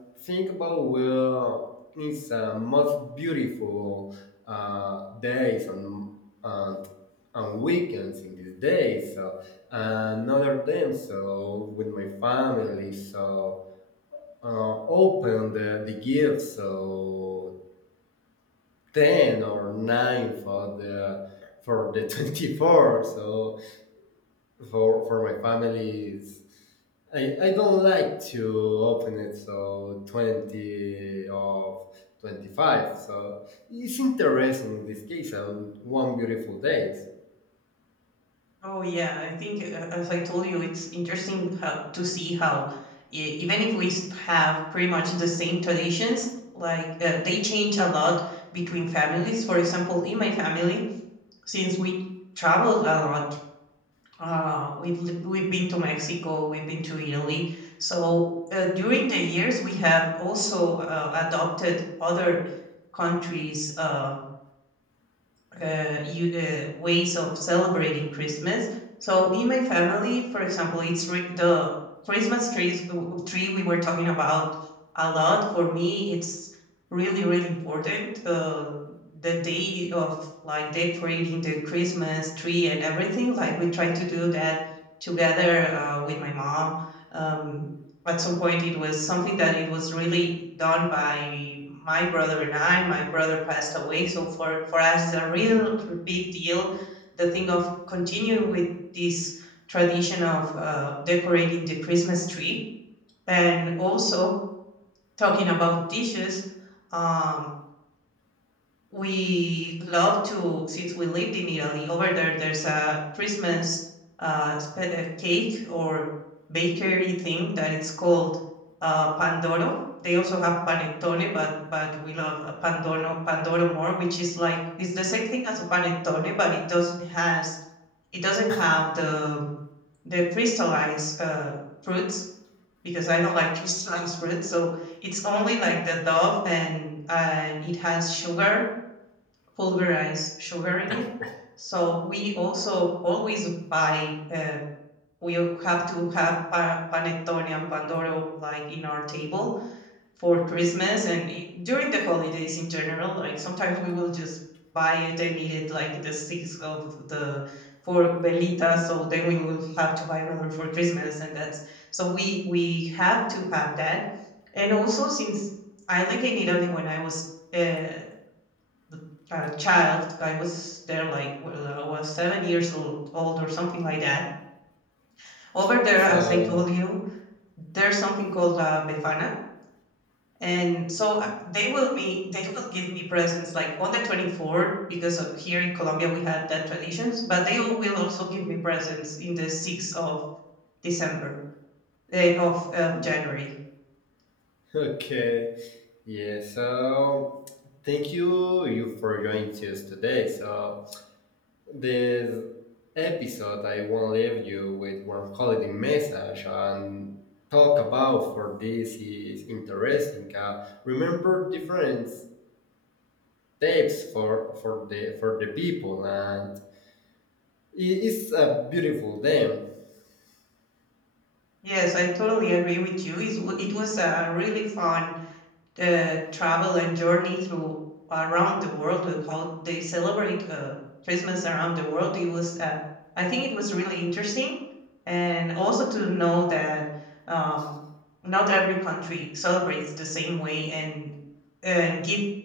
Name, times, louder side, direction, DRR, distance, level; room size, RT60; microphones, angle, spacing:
voice 1, 0.3-1.6 2.0-4.0 4.5-6.0 6.4-6.8 7.3-9.3 9.7-13.5 14.1-17.5 18.9-21.2 21.7-23.8 24.7-26.2 27.1-31.7 32.2-33.4 33.7-36.9 128.5-128.6 140.9-141.3 176.1-176.6 193.0-193.1 194.7-195.7 196.1-197.3 197.8-201.0 201.7-202.5 203.0-207.1 207.5-210.6 210.8-212.1 213.6-216.5 217.7-219.6, left 4 dB, 85° left, 6 dB, 0.4 m, -26 dB
voice 2, 38.6-42.8 43.1-50.8 51.5-51.9 52.4-53.2 54.2-58.2 58.5-62.4 62.9-64.2 65.5-71.7 72.1-74.5 74.9-76.5 76.9-78.7 79.1-80.1 80.4-84.6 85.0-86.9 87.1-87.7 88.0-90.3 90.6-96.9 97.2-98.6 98.9-102.6 103.3-104.3 105.2-106.4 106.9-107.5 108.9-113.8 114.2-116.0 116.5-118.3 118.8-119.7 120.0-127.6 128.1-129.5 130.0-131.6 131.8-132.2 132.8-138.6 139.6-141.0 141.6-144.6 145.2-149.6 150.2-154.4 154.7-164.0 164.5-165.5 165.9-167.2 167.5-168.0 169.3-174.2 175.2-177.0 177.6-179.3 180.4-190.2 190.8-191.3 192.1-193.5 221.6-225.4 225.8-227.7 228.1-230.8 231.0-232.8 233.2-234.5 235.1-236.8 237.3-237.8 238.2-241.1 241.6-242.2, equal, 25° left, -2 dB, 0.9 m, -25 dB
3.8 x 2.3 x 3.0 m, 0.87 s
head